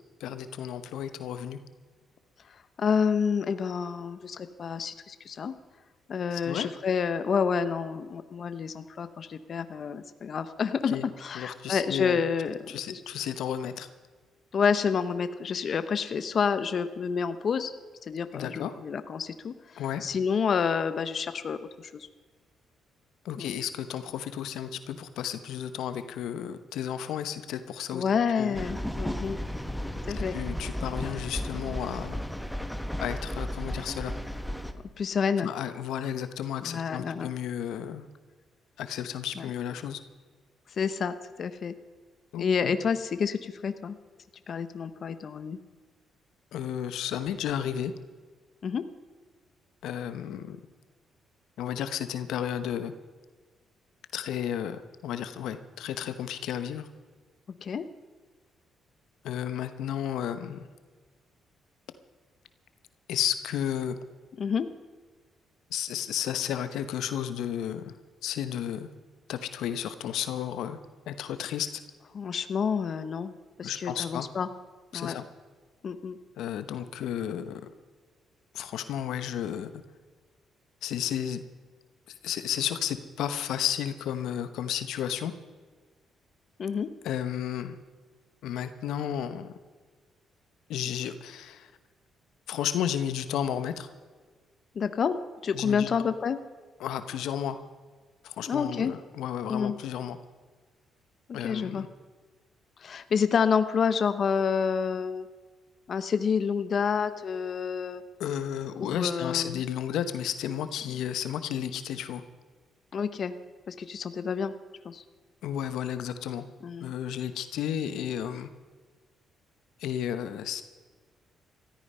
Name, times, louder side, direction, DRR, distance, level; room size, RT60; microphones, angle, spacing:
voice 1, 0.2-1.6 6.3-6.7 10.9-11.0 11.3-12.2 12.7-13.9 18.3-18.8 19.8-20.0 23.2-28.0 28.3-28.6 30.1-32.2 33.0-34.1 35.4-38.1 38.8-40.0 42.3-42.7 46.5-47.9 49.8-50.6 51.6-52.9 54.1-56.9 59.2-60.7 63.1-64.0 65.7-68.0 68.2-68.9 69.3-70.8 71.1-71.8 73.6-74.3 74.9-75.2 76.4-77.7 78.5-79.8 80.8-81.4 82.2-85.3 87.0-87.8 88.4-89.5 90.7-91.7 92.5-93.9 95.5-95.9 96.8-97.6 98.2-100.2 101.3-101.9 108.2-112.2 115.4-116.5 116.8-118.5 119.8-120.6, left 10 dB, 85° left, 11 dB, 0.9 m, -33 dB
voice 2, 2.8-5.5 6.1-12.6 12.9-13.0 14.5-17.7 18.1-22.1 23.4-23.5 27.9-29.4 30.1-30.4 35.0-35.5 36.6-37.3 39.4-39.5 40.8-41.7 42.4-44.0 44.5-45.6 48.6-48.8 57.6-57.8 64.4-64.7 72.1-73.3 73.6-74.5 74.9-75.2 75.8-76.2 86.6-86.9 94.8-95.2 95.4-96.4 98.4-98.9 99.5-99.7 101.3-101.8 102.8-105.3 105.9-108.0 108.7-109.6 112.9-113.3 113.7-114.5 114.8-115.0 116.6-116.9, left 6 dB, 50° left, 11 dB, 0.8 m, -29 dB
sound 1, 28.5-34.7, equal, 5° left, 1.2 m, -34 dB
17.5 x 13.5 x 5.5 m, 1.5 s
cardioid pair, 90°, 0 cm